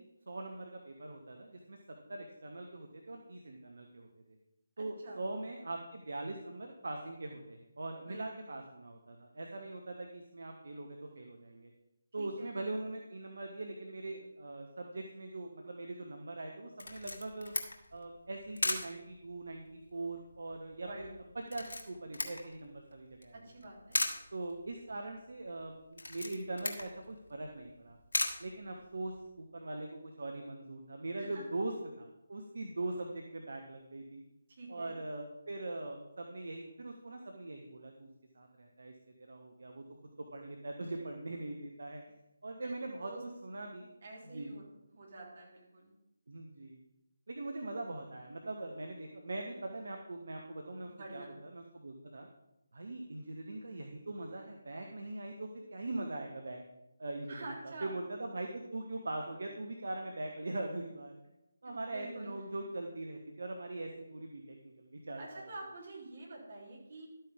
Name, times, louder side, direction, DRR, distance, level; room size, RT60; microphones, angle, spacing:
voice 1, 0.0-1.8 2.1-4.1 4.8-11.7 12.1-17.5 17.9-21.1 21.3-23.4 24.3-28.0 28.4-34.2 34.7-38.1 38.3-38.9 39.2-39.8 40.3-42.0 42.4-43.9 44.2-44.5 46.3-46.8 47.3-51.2 51.5-52.3 52.7-56.6 57.0-61.2 61.6-65.4, right 2 dB, 60° right, 3 dB, 1.2 m, -42 dB
voice 2, 4.8-5.2 8.0-8.4 12.2-12.5 20.9-21.2 23.3-24.0 31.2-31.6 34.5-35.0 42.6-43.2 44.0-44.6 44.9-45.9 50.8-51.3 57.3-57.9 61.6-62.3 65.2-67.1, right 2 dB, 45° right, -3 dB, 3.4 m, -48 dB
Camera, 16.8-29.3, left 2 dB, 60° left, 1.6 m, -40 dB
12.0 x 8.9 x 3.6 m, 0.90 s
figure-of-eight pair, 150°, 0 cm